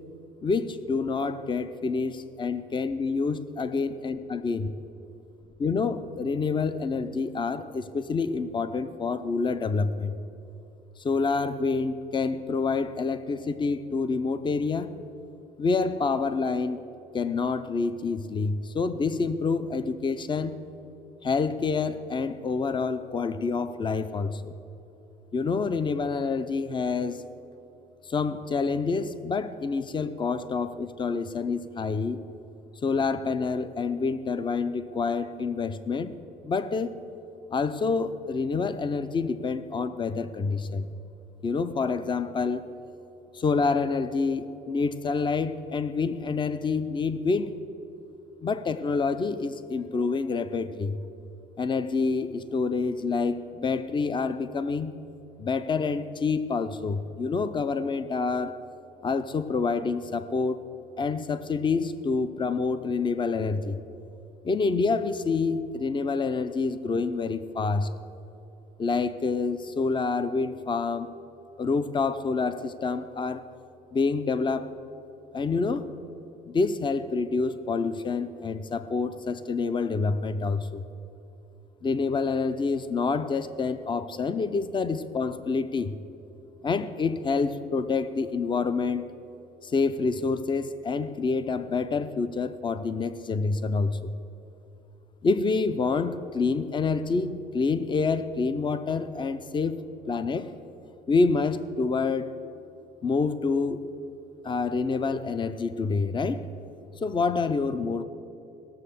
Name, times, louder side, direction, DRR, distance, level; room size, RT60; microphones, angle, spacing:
voice 1, 0.4-4.7 5.6-10.2 11.0-14.9 15.6-16.8 17.1-20.6 21.2-24.5 25.3-27.2 28.1-32.2 32.8-36.2 36.4-36.9 37.5-40.9 41.4-42.7 43.3-47.6 48.4-51.0 51.6-54.9 55.4-58.6 59.0-60.6 61.0-63.8 64.4-67.9 68.8-71.1 71.6-73.4 73.9-74.7 75.3-75.8 76.5-80.9 81.8-86.0 86.6-89.0 89.6-94.1 95.2-99.8 100.1-100.5 101.1-102.3 103.0-103.8 104.4-106.5 107.0-108.0, left 4 dB, 30° left, 13 dB, 0.6 m, -27 dB
17.0 x 6.8 x 6.7 m, 2.9 s
cardioid pair, 110°, 17 cm